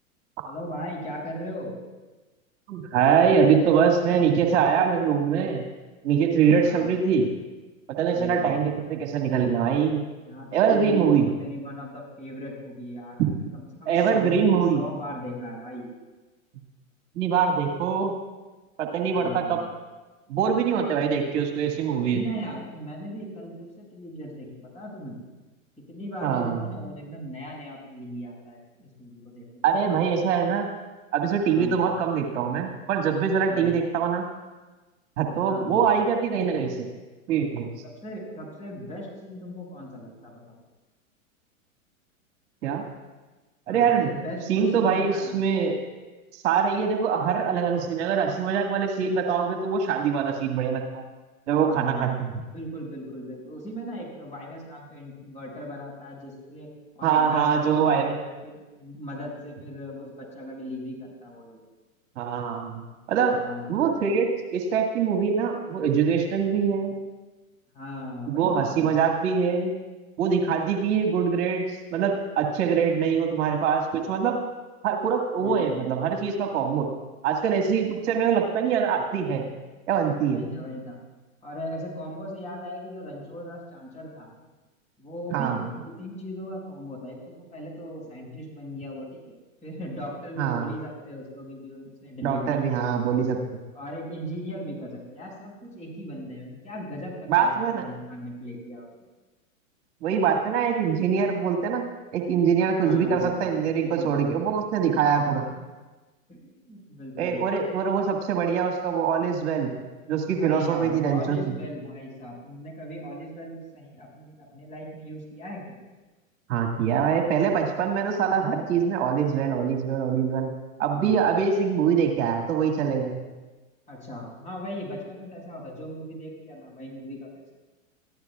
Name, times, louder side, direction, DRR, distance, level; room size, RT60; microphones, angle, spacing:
voice 1, 0.4-1.8 6.4-6.9 8.1-8.8 10.2-15.9 19.1-19.7 22.0-25.2 25.9-30.0 31.5-31.9 33.5-33.7 35.4-36.0 37.8-40.5 43.7-45.4 51.6-61.6 63.4-64.1 67.7-69.0 75.4-75.9 80.3-81.0 81.4-84.3 85.0-89.3 89.6-92.9 93.7-98.9 102.8-104.5 105.3-105.4 106.3-107.6 110.4-115.8 120.9-121.4 123.9-127.5, equal, 15° left, -3 dB, 5.7 m, -38 dB
voice 2, 2.7-5.7 6.0-7.3 8.0-10.0 10.5-11.3 13.2-13.3 13.9-14.8 17.2-18.1 18.8-19.6 20.3-22.2 26.2-26.6 29.6-30.7 31.1-34.3 35.2-36.9 37.3-37.7 42.6-42.8 43.7-44.1 44.5-45.8 46.3-51.0 51.5-52.3 57.0-58.1 62.2-62.8 63.1-67.0 68.3-69.7 70.2-74.4 74.8-76.9 77.2-79.4 79.9-80.4 85.3-85.6 90.4-90.7 92.2-93.6 97.3-97.9 100.0-101.8 102.1-105.5 107.2-109.7 110.1-111.4 116.5-120.5 120.8-123.2, right 6 dB, 55° right, 2 dB, 2.0 m, -23 dB
23.0 x 14.5 x 2.4 m, 1.2 s
hypercardioid pair, 115°, 42 cm